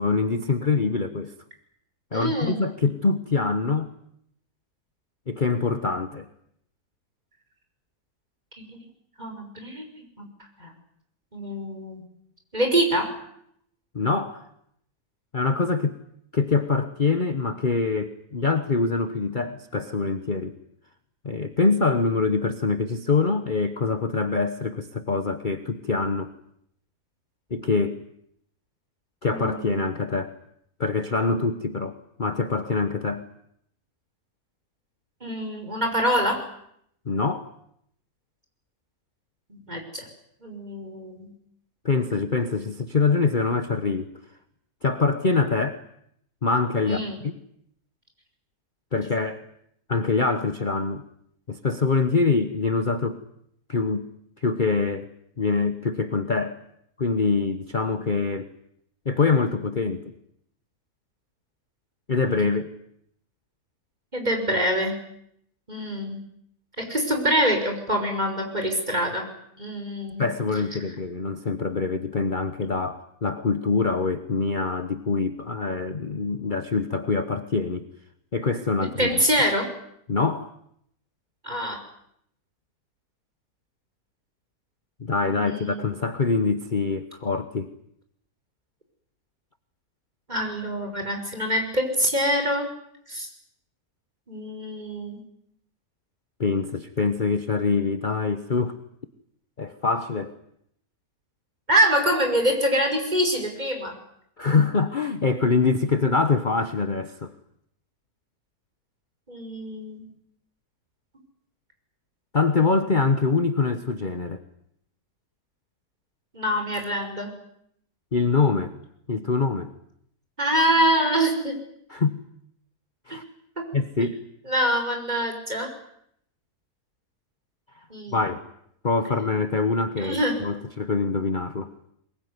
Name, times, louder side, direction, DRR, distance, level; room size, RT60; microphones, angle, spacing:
voice 1, 0.0-1.3 2.1-3.9 5.3-6.3 13.9-14.5 15.3-16.0 16.3-20.6 21.2-26.3 27.5-28.0 29.2-30.3 30.8-33.2 37.1-37.5 41.8-44.1 44.8-45.8 46.4-47.3 48.9-49.4 49.9-51.1 51.5-53.2 53.7-54.1 54.4-55.1 55.4-56.6 57.0-58.5 59.0-60.1 62.1-62.7 70.2-77.9 78.3-79.2 80.1-80.5 85.0-87.7 96.4-98.8 99.6-100.3 104.4-107.3 112.3-114.4 118.1-118.7 119.1-119.7 121.9-122.2 123.1-123.2 123.7-124.2 128.1-128.4 128.8-131.7, left 4 dB, 35° left, 9 dB, 1.2 m, -24 dB
voice 2, 2.1-2.6 8.6-8.8 9.2-9.9 10.2-10.3 10.6-10.7 11.3-12.0 12.5-13.1 29.3-29.9 35.2-36.4 39.5-40.1 40.4-41.3 46.8-47.2 64.1-65.0 65.7-66.2 66.8-69.3 69.6-70.3 78.8-79.7 81.4-81.8 85.3-85.9 90.3-92.7 93.1-93.3 94.3-95.2 101.7-103.9 109.3-110.0 116.3-117.3 120.4-121.6 123.1-123.2 123.6-123.7 124.5-125.7 127.9-128.2 130.0-130.3, equal, 25° right, 4 dB, 5.9 m, -25 dB
23.5 x 22.0 x 9.7 m, 0.72 s
omnidirectional pair, 1.7 m